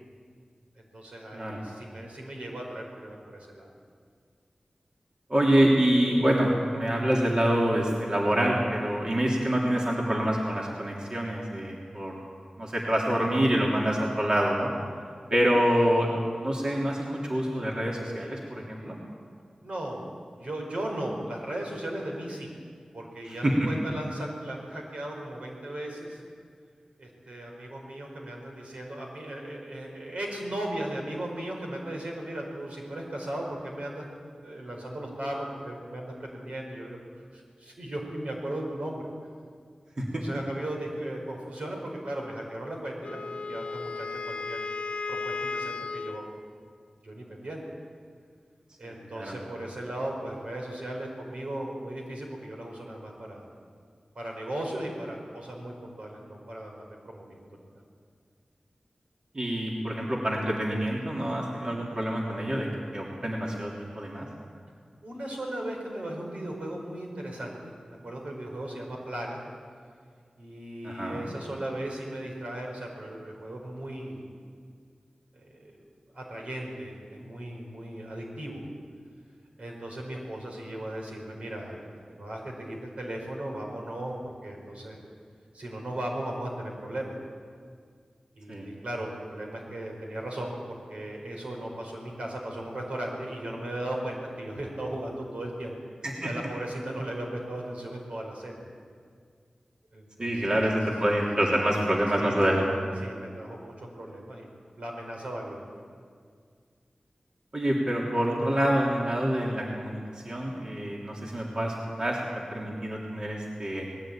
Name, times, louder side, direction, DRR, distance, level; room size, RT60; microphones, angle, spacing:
voice 1, 0.8-3.7 19.6-20.0 20.4-22.5 22.9-26.2 27.0-34.0 34.4-37.0 37.3-39.1 40.1-44.6 45.1-46.3 47.0-47.6 48.8-53.5 54.1-57.8 65.0-69.4 70.4-74.2 75.3-75.8 76.1-78.6 79.6-85.0 85.5-87.2 88.3-95.8 96.2-98.6 99.9-100.5 102.1-102.6 103.0-105.7, right 1 dB, 75° right, 0 dB, 5.0 m, -37 dB
voice 2, 5.3-12.2 12.6-14.7 15.3-16.1 16.4-19.0 23.4-23.5 40.0-40.2 49.1-49.3 59.3-64.3 70.8-71.2 88.5-88.7 96.0-96.3 100.2-103.0 107.5-110.0 110.2-112.2 112.5-113.9, equal, 40° right, -3 dB, 3.2 m, -26 dB
Wind instrument woodwind instrument, 43.0-46.3, left 4 dB, 65° left, 0.9 m, -34 dB
20.0 x 16.5 x 8.9 m, 2.1 s
wide cardioid pair, 80°, 2 cm